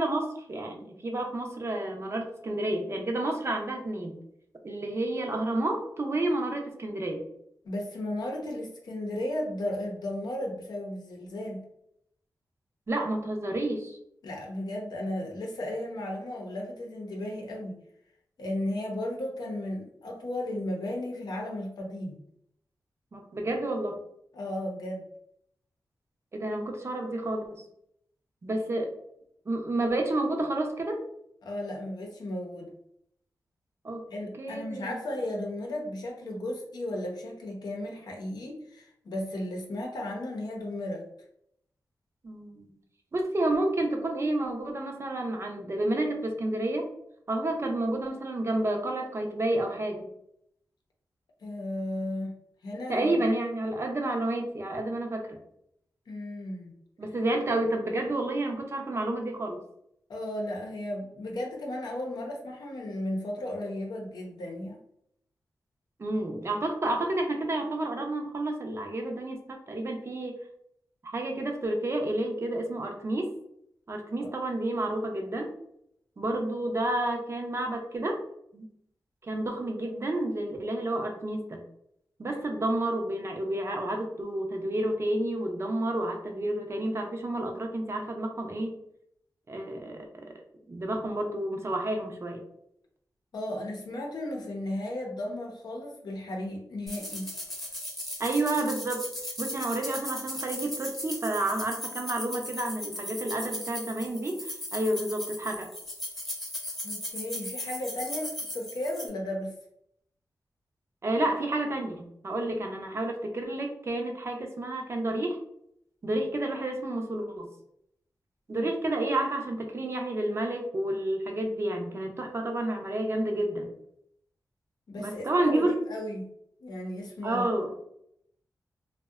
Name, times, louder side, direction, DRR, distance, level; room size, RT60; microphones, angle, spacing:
voice 1, 0.0-4.1 4.6-7.3 12.9-14.0 23.1-24.0 26.3-27.6 28.4-28.9 29.5-31.0 33.8-34.0 34.4-35.0 42.2-42.7 43.1-46.9 47.3-50.1 52.9-55.4 57.0-59.6 66.0-70.4 71.0-73.3 73.9-75.5 76.2-78.2 78.5-78.7 79.2-81.6 82.2-88.8 89.5-90.1 90.7-92.4 98.2-99.0 99.4-105.7 111.0-115.4 116.0-117.5 118.5-123.7 125.0-125.8 127.2-127.7, right 1 dB, 40° right, 3 dB, 0.5 m, -30 dB
voice 2, 7.6-11.6 14.2-17.8 18.4-22.2 24.3-25.0 31.4-32.7 34.1-41.1 51.4-52.4 52.6-53.2 56.1-56.7 60.1-64.8 74.2-74.3 93.3-97.3 106.8-109.5 118.5-118.7 124.9-126.3 126.6-127.5, left 1 dB, 80° left, 0 dB, 0.6 m, -35 dB
sound 1, 96.9-109.1, left 1 dB, 5° left, 0.7 m, -37 dB
2.6 x 2.1 x 2.3 m, 0.73 s
cardioid pair, 70°, 7 cm